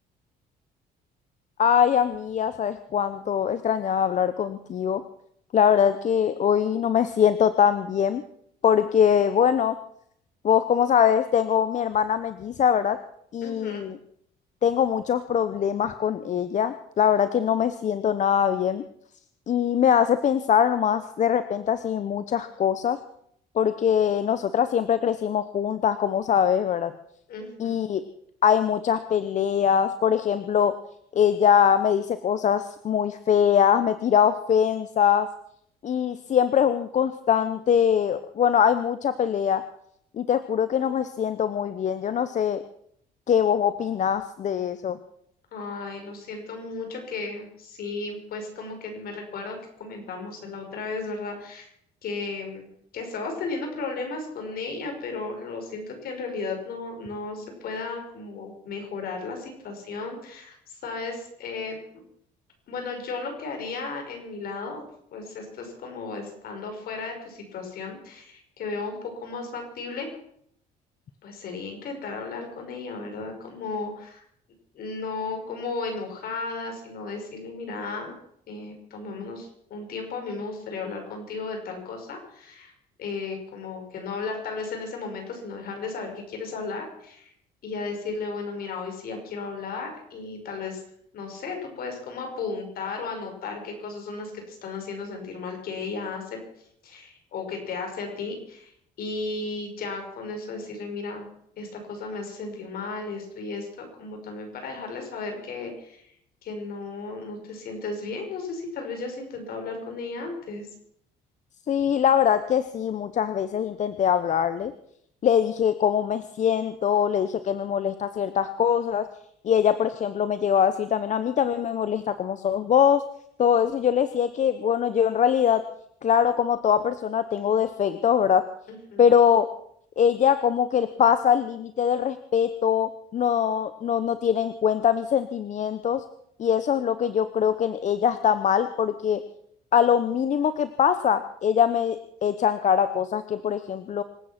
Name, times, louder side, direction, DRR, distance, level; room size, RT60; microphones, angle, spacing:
voice 1, 1.6-5.0 5.5-8.2 8.6-9.8 10.4-13.0 13.3-14.0 14.6-18.8 19.5-23.0 23.5-26.9 27.6-28.0 28.4-30.8 31.1-35.3 35.8-39.6 40.1-42.6 43.3-45.0 111.7-114.7 115.2-119.1 119.4-123.0 123.4-125.6 126.0-128.5 129.0-129.5 130.0-136.0 136.4-139.2 139.7-144.0, left 8 dB, 45° left, 12 dB, 0.9 m, -22 dB
voice 2, 13.4-13.8 27.3-27.8 45.5-51.7 52.0-52.7 52.9-61.8 62.7-64.8 65.1-70.1 71.2-74.2 74.7-78.2 78.5-82.7 83.0-87.3 87.6-90.8 91.1-96.4 96.8-98.7 99.0-101.3 101.6-106.1 106.4-110.7 128.7-129.1, left 4 dB, 65° left, 3 dB, 5.6 m, -34 dB
25.5 x 9.3 x 6.0 m, 0.69 s
cardioid pair, 110°, 17 cm